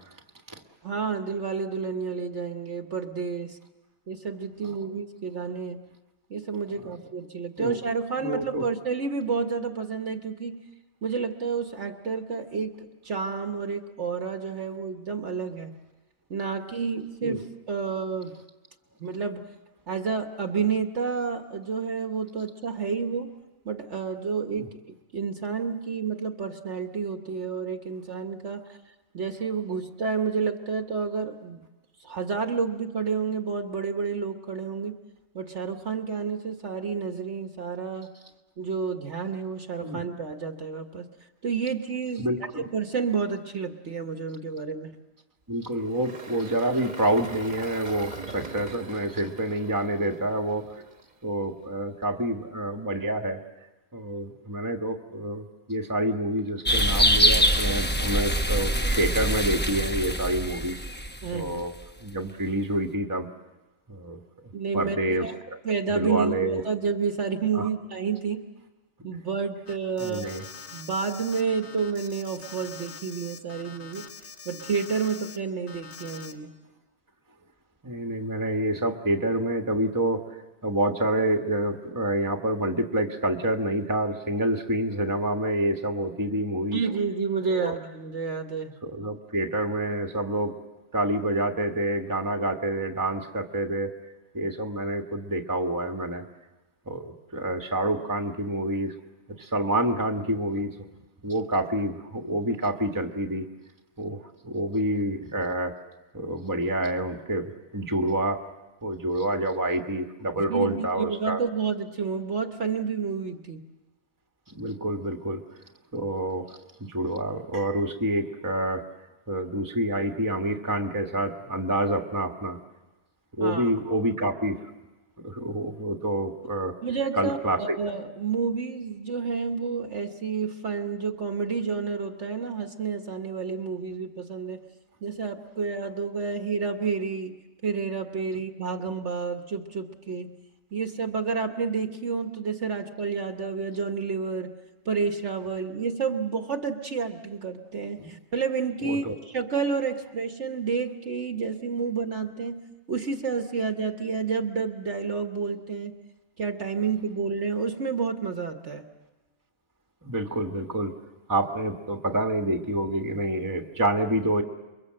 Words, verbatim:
हाँ, दिलवाले दुल्हनिया ले जाएंगे, परदेस, ये सब जितनी मूवीज के गाने हैं, ये सब मुझे काफी अच्छे लगते हैं। और शाहरुख खान वो मतलब तो पर्सनली भी बहुत ज्यादा पसंद है, क्योंकि मुझे लगता है उस एक्टर का एक चार्म और एक ऑरा जो है वो एकदम अलग है। ना कि सिर्फ अ, मतलब एज अ अभिनेता जो है वो तो अच्छा है ही वो, बट जो एक इंसान की मतलब पर्सनैलिटी होती है और एक इंसान का जैसे ही वो घुसता है, मुझे लगता है तो अगर हजार लोग भी खड़े होंगे, बहुत बड़े बड़े लोग खड़े होंगे, बट शाहरुख खान के आने से सारी नजरें, सारा जो ध्यान है वो शाहरुख खान पे आ जाता है वापस। तो ये चीज एज ए बिल्कुल पर्सन बहुत अच्छी लगती है मुझे उनके बारे में। बिल्कुल, वो वो जरा भी प्राउड नहीं है, वो सक्सेस अपने सिर पे नहीं जाने देता है वो। तो अ, काफ़ी अ, बढ़िया है। तो मैंने तो अ, ये सारी मूवीज उसके नाम लिए अपने मैं तो थिएटर में देखी है ये सारी मूवी। हम्म। तो जब रिलीज हुई थी तब अ, नहीं, मैं तो परदेस, शायद पैदा भी नहीं दिलवाले, हुआ था जब ये सारी हाँ, मूवीज आई थी, बट नहीं, बाद में तो मैंने ऑफ कोर्स देखी भी है सारी मूवी, बट थिएटर में तो खैर नहीं देखी है मैंने। नहीं नहीं मैंने ये सब थिएटर में तभी तो बहुत सारे अ, अ, यहाँ पर मल्टीप्लेक्स कल्चर नहीं था, सिंगल स्क्रीन सिनेमा में ये सब होती थी जी मूवीज। जी जी, मुझे तो याद है, मुझे याद है। तो सब थिएटर में सब लोग ताली बजाते थे, गाना गाते थे, डांस करते थे। ये सब मैंने खुद देखा हुआ है मैंने। तो अ, शाहरुख खान की मूवीज, सलमान खान की मूवीज, वो काफ़ी वो भी काफ़ी चलती थी। वो वो भी अ, बढ़िया है उनके। जुड़वा, वो जुड़वा जब आई थी, डबल जी रोल जी, था जुड़वा उसका। तो बहुत अच्छी मूवी, बहुत फनी भी मूवी थी। बिल्कुल बिल्कुल। तो जुड़वा, और उसकी एक अ, अ, दूसरी आई थी आमिर खान के साथ, अंदाज अपना अपना। वो भी हाँ, वो भी काफ़ी, वो, वो तो मुझे अच्छा, कल्ट क्लासिक है। मूवीज जो हैं वो ऐसी फन जो कॉमेडी जॉनर होता है ना, हंसने हंसाने वाली मूवीज भी पसंद है। जैसे आपको याद होगा हेरा फेरी, फिर हेरा फेरी, भागम भाग, चुप चुप के, ये सब अगर आपने देखी हो तो, जैसे राजपाल यादव या जॉनी लीवर, परेश रावल, ये सब बहुत अच्छी एक्टिंग करते हैं। मतलब इनकी वो तो शक्ल और एक्सप्रेशन देख के ही जैसे मुंह बनाते हैं, उसी से हंसी आ जाती है। जब जब डायलॉग बोलते हैं, क्या टाइमिंग पे बोल रहे हैं, उसमें बहुत मजा आता है। बिल्कुल बिल्कुल। आपने तो पता नहीं देखी होगी कि नहीं, ये जाने भी दो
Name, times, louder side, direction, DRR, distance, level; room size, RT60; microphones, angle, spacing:
voice 1, 0.8-3.6 4.1-5.9 6.3-10.6 11.0-15.8 16.3-18.4 19.0-19.5 19.9-23.3 23.6-24.7 25.1-28.6 29.1-31.6 32.0-35.0 35.3-38.1 38.6-41.1 41.4-42.3 42.7-44.9 61.2-61.6 64.5-65.4 65.6-68.5 69.0-70.3 70.7-74.1 74.4-76.5 86.7-88.7 110.3-113.6 123.4-123.7 126.8-134.6 135.0-140.4 140.7-144.6 144.8-156.0 156.4-158.8, right 5 dB, 55° right, 6 dB, 1.5 m, -30 dB
voice 2, 8.2-8.6 17.2-17.4 24.6-24.7 39.8-40.0 42.2-42.6 45.5-50.8 51.2-53.4 53.9-60.8 61.3-61.7 62.0-63.3 63.9-64.2 64.7-65.6 65.9-66.6 67.5-67.7 70.0-70.4 77.8-80.2 80.6-86.8 87.5-87.7 88.8-90.5 90.9-93.9 94.3-96.2 96.8-98.9 99.4-100.7 101.2-103.4 104.0-104.2 104.4-105.7 106.1-108.4 108.8-111.4 114.5-115.4 115.9-118.8 119.3-122.6 123.4-124.6 125.2-126.7 127.2-127.7 148.0-148.1 148.8-149.1 160.0-160.9 161.3-164.4, right 1 dB, 15° right, 4 dB, 1.5 m, -27 dB
Engine, 45.7-51.0, right 2 dB, 35° right, 1.5 m, -42 dB
sound 1, 56.6-61.7, equal, 10° left, 0.8 m, -24 dB
Alarm, 69.7-75.4 75.7-76.3, left 6 dB, 70° left, 2.4 m, -44 dB
28.5 x 23.0 x 7.7 m, 1.1 s
omnidirectional pair, 1.5 m